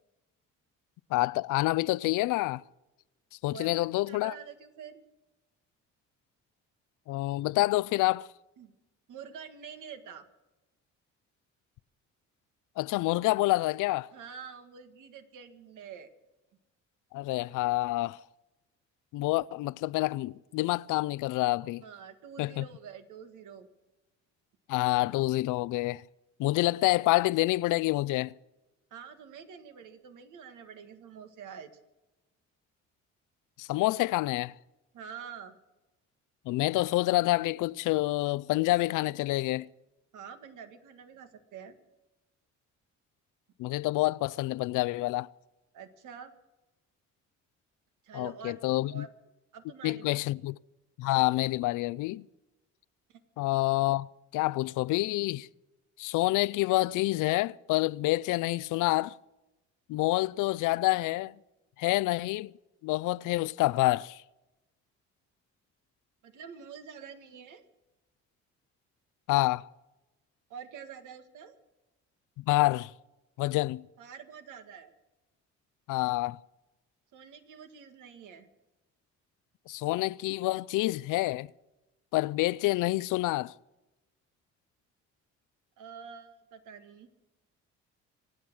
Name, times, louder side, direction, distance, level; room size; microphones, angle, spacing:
voice 1, 1.1-2.6 3.4-4.3 7.1-8.3 12.8-14.1 17.1-18.2 19.1-21.8 22.4-22.6 24.7-26.0 26.4-28.3 33.6-34.5 36.5-39.7 43.6-45.3 48.1-49.1 49.8-50.6 51.0-52.2 53.4-54.1 54.3-55.5 56.0-59.2 59.9-61.4 61.8-62.5 62.8-64.2 69.3-69.6 72.4-72.9 73.4-73.8 75.9-76.4 79.7-81.5 82.1-83.5, left 19 dB, 90° left, 0.5 m, -27 dB
voice 2, 3.5-5.0 8.6-8.7 9.1-10.3 14.1-16.1 21.8-23.7 28.9-31.7 34.9-35.6 40.1-41.7 45.7-46.3 48.0-49.1 49.5-50.3 53.1-53.2 66.2-67.6 70.5-71.6 74.0-74.9 77.1-78.5 85.8-87.1, right 7 dB, 85° right, 1.9 m, -47 dB
25.5 x 8.8 x 6.2 m
cardioid pair, 90°, 30 cm